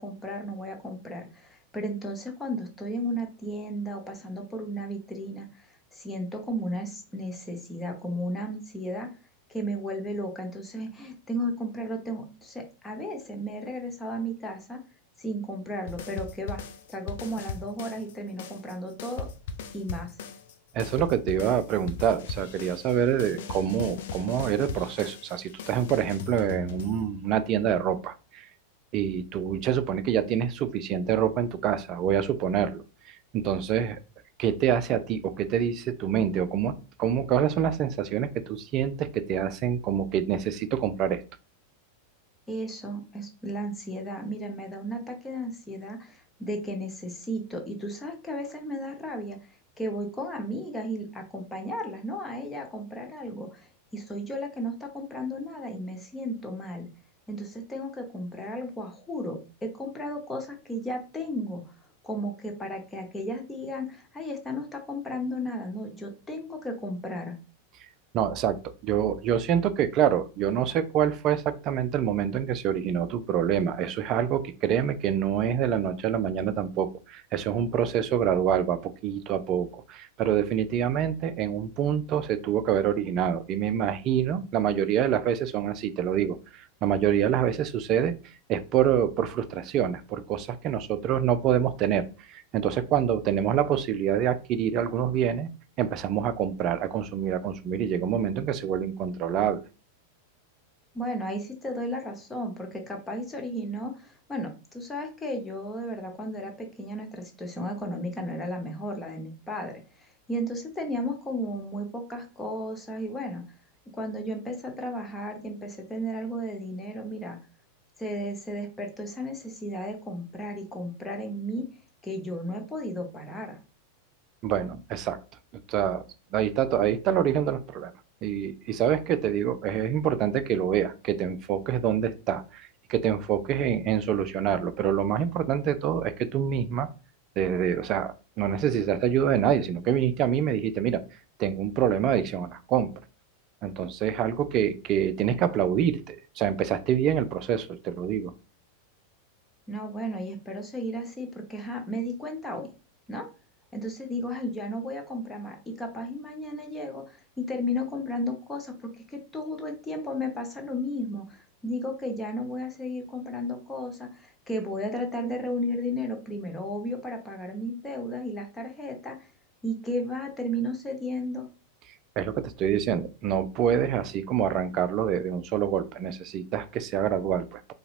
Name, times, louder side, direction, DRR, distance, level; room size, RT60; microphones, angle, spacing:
voice 1, 0.0-5.5 5.9-9.1 9.5-14.8 15.2-16.6 16.9-19.3 19.7-20.1 42.5-49.4 49.8-53.7 53.9-56.9 57.3-61.6 62.0-67.3 100.9-109.7 110.3-113.4 114.0-117.4 118.0-121.7 122.0-123.6 149.7-152.7 153.1-153.3 153.7-169.2 169.6-171.5, equal, 10° left, 2 dB, 0.8 m, -34 dB
sound 1, 15.9-18.1 18.4-27.4, left 5 dB, 55° left, 0.4 m, -38 dB
voice 2, 20.7-28.5 28.9-32.8 33.3-34.0 34.4-36.7 37.0-41.2 68.1-68.6 68.8-88.2 88.5-95.5 95.8-99.6 124.4-125.2 125.7-126.0 126.3-127.9 128.2-136.9 137.4-141.0 141.4-142.9 143.6-148.3 172.2-177.7, right 9 dB, 35° right, 12 dB, 0.3 m, -26 dB
3.9 x 2.8 x 2.4 m, 0.33 s
figure-of-eight pair, 90°, 0 cm